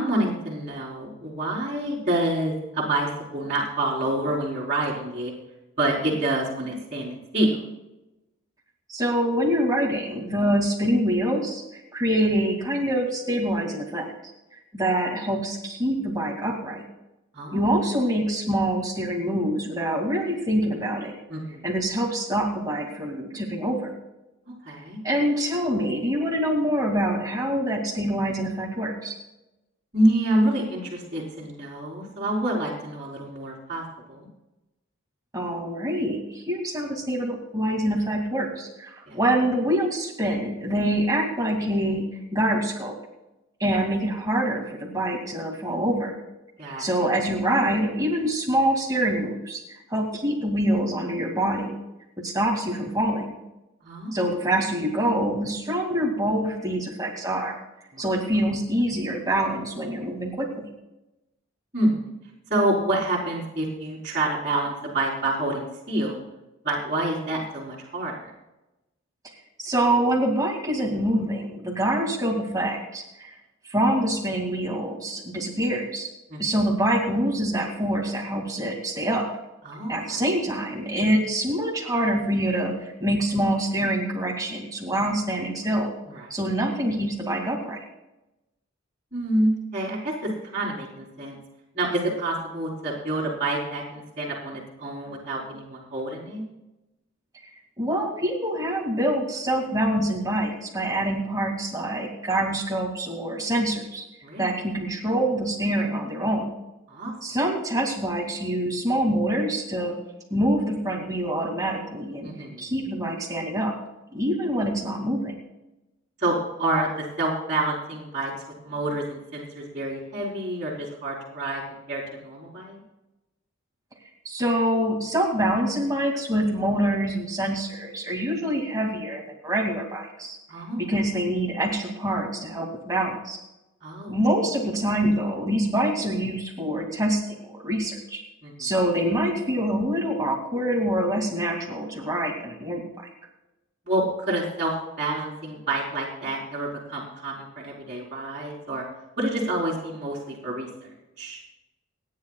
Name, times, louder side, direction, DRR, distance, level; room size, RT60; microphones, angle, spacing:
voice 1, 0.0-5.3 5.8-7.6 17.3-17.6 21.3-21.7 24.6-25.0 29.9-34.3 39.1-39.2 46.6-46.8 53.8-54.1 57.9-58.0 61.7-62.1 62.5-66.2 66.6-68.3 76.3-76.4 79.6-80.2 86.1-86.3 89.1-91.4 91.7-96.4 104.2-104.5 106.9-107.1 112.2-112.7 116.2-118.3 118.6-122.8 130.5-130.8 133.8-134.1 138.4-138.7 143.9-148.8 149.2-150.9 151.2-151.4, right 1 dB, 35° right, -9 dB, 4.0 m, -27 dB
voice 2, 8.9-14.1 14.7-16.8 17.5-21.2 21.6-23.9 25.0-29.2 35.3-42.1 42.3-42.9 43.6-46.2 46.8-49.6 49.9-51.8 52.2-53.4 54.1-57.6 58.0-60.7 69.6-73.3 73.7-76.1 76.4-79.3 79.9-85.9 86.3-87.8 97.8-104.1 104.4-106.5 107.2-110.0 110.3-112.3 112.6-113.8 114.1-115.4 124.2-130.4 130.8-133.4 134.1-138.2 138.6-143.1, right 1 dB, 15° right, 0 dB, 2.4 m, -25 dB
29.0 x 10.5 x 2.4 m, 0.96 s
head